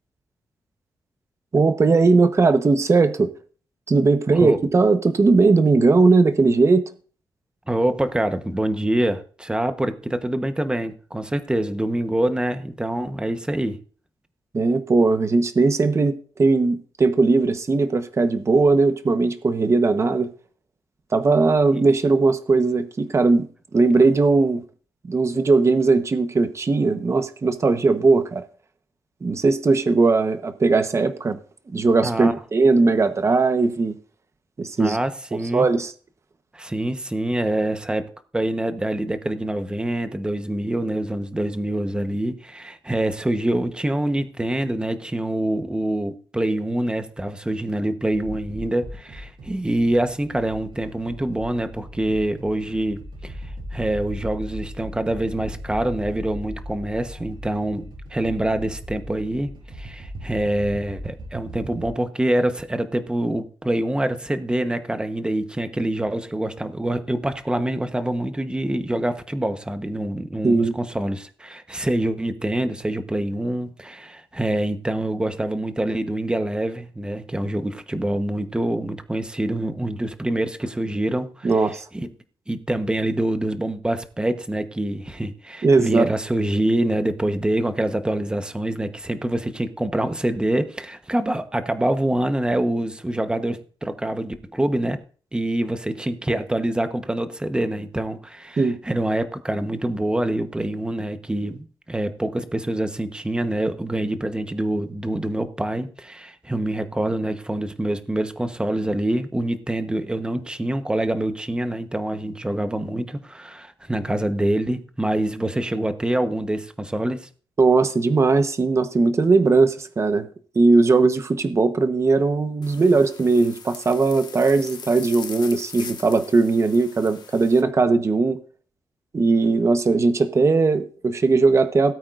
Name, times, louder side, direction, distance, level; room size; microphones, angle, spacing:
voice 1, 1.5-3.3 3.9-6.9 14.5-20.3 21.1-23.5 23.7-24.6 25.1-28.4 29.2-31.4 31.7-33.9 34.6-35.0 35.3-35.9 70.4-70.7 81.4-81.8 85.6-86.1 98.6-98.8 117.6-120.3 120.5-128.4 129.1-131.9, right 3 dB, 35° right, 1.0 m, -19 dB
voice 2, 7.7-13.8 21.7-21.8 32.0-32.3 34.8-35.7 36.5-82.1 82.5-95.0 95.3-117.3, right 1 dB, 10° right, 1.0 m, -25 dB
sound 1, 48.0-61.9, equal, 70° right, 6.5 m, -38 dB
sound 2, 122.6-127.6, left 6 dB, 55° left, 1.5 m, -40 dB
17.5 x 8.6 x 2.5 m
wide cardioid pair, 120°, 9 cm